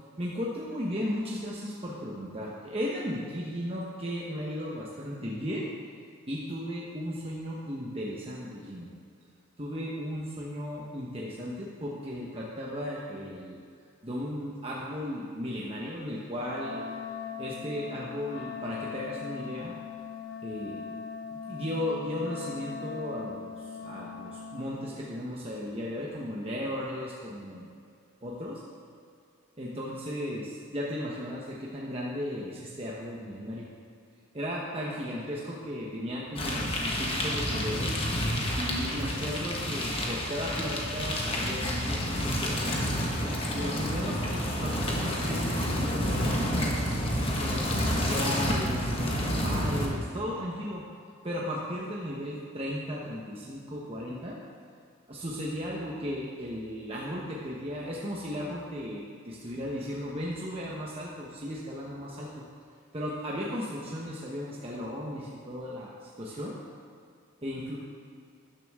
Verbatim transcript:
Me encuentro muy bien, muchas gracias por preguntar. He de admitir, Gino, que me ha ido bastante bien y tuve un sueño interesante, Gino. Tuve un sueño interesante porque trataba eh, de un árbol milenario, en el cual este árbol, para que te hagas una idea, eh, dio, dio nacimiento a los, a los montes que tenemos el día de hoy, como el Everest, como otros. Entonces, ya te imaginas de qué tan grande es este árbol milenario. Era tan gigantesco que tenía como un círculo de poderes y unos cerros que por cada planta había un todo tranquilo. Pero a partir del nivel treinta, treinta y cinco, cuarenta sucedía algo que el árbol te pedía, es como si el árbol te, te estuviera diciendo, ven, sube a más alto, sigue escalando más alto. Pero había construcciones, había escalones y toda la situación, e incluso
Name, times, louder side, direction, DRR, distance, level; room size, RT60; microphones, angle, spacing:
voice 1, 0.2-5.7 6.3-8.9 9.6-13.6 14.0-16.9 17.4-19.7 20.4-21.0 21.3-27.7 28.2-28.6 29.6-33.7 34.3-38.1 38.6-43.0 43.5-46.8 47.3-50.8 51.2-54.4 55.1-62.4 62.9-66.6 67.4-67.8, equal, 25° right, -5 dB, 1.0 m, -35 dB
Wind instrument woodwind instrument, 16.4-24.8, left 6 dB, 80° left, 2.0 m, -40 dB
sound 1, 36.4-49.9, equal, 25° left, 1.5 m, -29 dB
13.0 x 10.5 x 3.6 m, 2.3 s
head